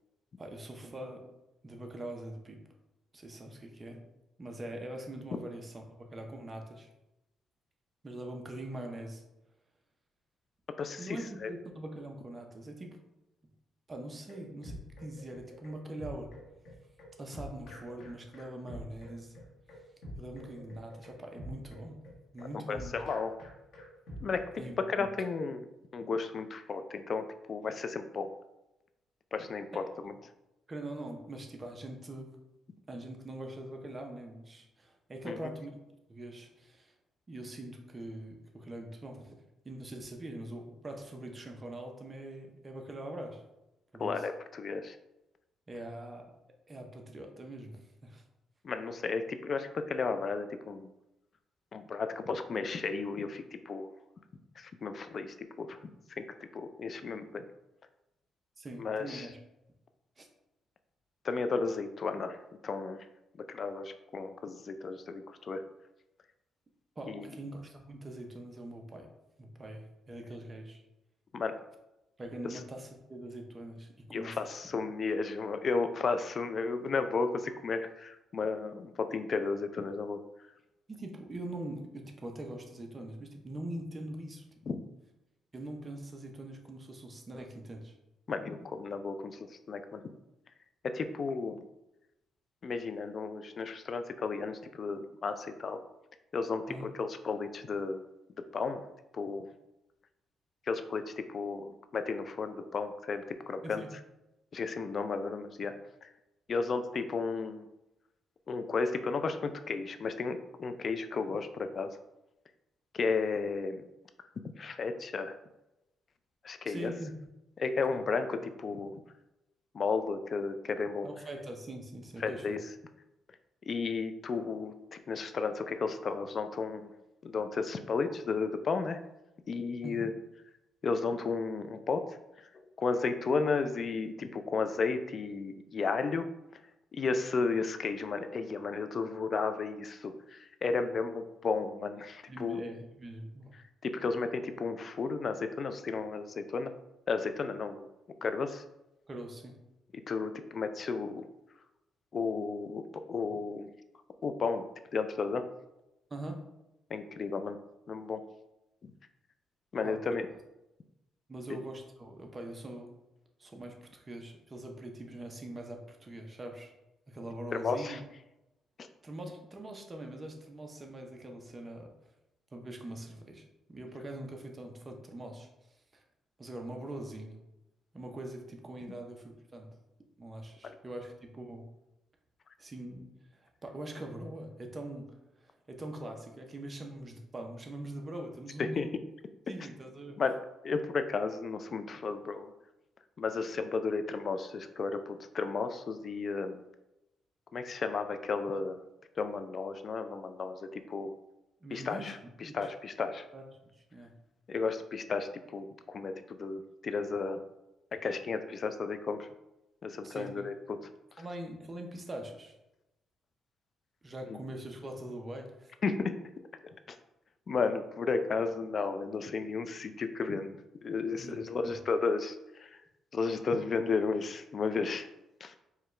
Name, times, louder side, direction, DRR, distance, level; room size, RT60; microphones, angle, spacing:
voice 1, 0.4-1.2 1.6-2.6 3.1-4.0 4.4-6.9 8.0-9.2 11.0-13.0 13.9-16.3 17.2-19.4 20.2-22.0 22.3-23.0 24.6-25.1 30.7-32.3 32.9-35.7 36.1-36.9 37.3-39.4 39.6-43.4 43.9-44.2 45.7-46.3 46.7-48.2 58.6-59.4 60.2-60.3 67.0-69.1 69.4-70.8 72.2-74.4 80.9-84.4 85.5-88.0 96.7-96.9 103.6-103.9 116.7-117.1 117.9-118.0 121.0-122.6 129.8-130.1 142.3-143.5 149.1-149.6 156.1-156.4 159.8-160.0 161.3-162.9 163.4-166.7 167.1-168.0 169.0-171.9 172.5-175.5 175.9-176.0 176.4-177.4 177.9-179.7 180.2-181.6 182.6-183.1 183.3-185.1 185.4-189.0 189.5-190.2 201.6-202.1 202.4-202.5 203.3-203.4 203.7-204.1 210.0-210.3 211.2-212.6 214.0-215.7 221.2-221.8, right 1 dB, 25° right, 3 dB, 0.7 m, -43 dB
voice 2, 10.8-11.5 22.5-23.3 24.2-24.5 24.9-25.7 25.9-28.3 29.3-30.1 35.2-35.4 44.0-45.0 48.6-50.9 51.7-53.9 54.6-55.8 56.2-57.4 58.8-59.3 61.2-63.1 63.5-65.6 67.1-67.3 71.3-71.5 72.5-72.6 74.1-80.2 84.7-84.9 88.3-90.0 90.8-91.7 92.6-95.8 96.3-98.0 98.5-98.8 99.1-99.5 100.7-103.8 104.5-105.7 106.0-106.1 106.5-107.6 108.5-112.0 112.9-113.8 114.4-115.4 116.4-116.9 117.6-119.0 119.7-121.1 122.2-122.6 123.7-126.9 127.2-129.0 129.5-130.1 130.8-132.5 132.8-136.3 136.9-142.6 143.8-146.7 147.1-147.9 148.2-148.6 150.1-151.2 152.1-153.7 154.2-155.5 156.9-157.6 157.9-158.2 158.8-158.9 159.7-160.3 167.5-168.0 168.8-168.9 180.6-180.7 188.6-188.9 190.2-190.4 190.6-192.5 193.2-196.6 197.5-198.8 199.2-201.1 201.7-203.3 204.5-207.4 207.9-209.3 209.8-210.8 214.3-214.4 215.8-216.1 216.9-217.0 217.5-222.8 223.1-225.1 225.4-225.6, left 4 dB, 45° left, 9 dB, 0.4 m, -33 dB
sound 1, 14.0-24.6, equal, 80° left, 1.2 m, -47 dB
4.6 x 2.3 x 3.2 m, 0.92 s
cardioid pair, 90°, 0 cm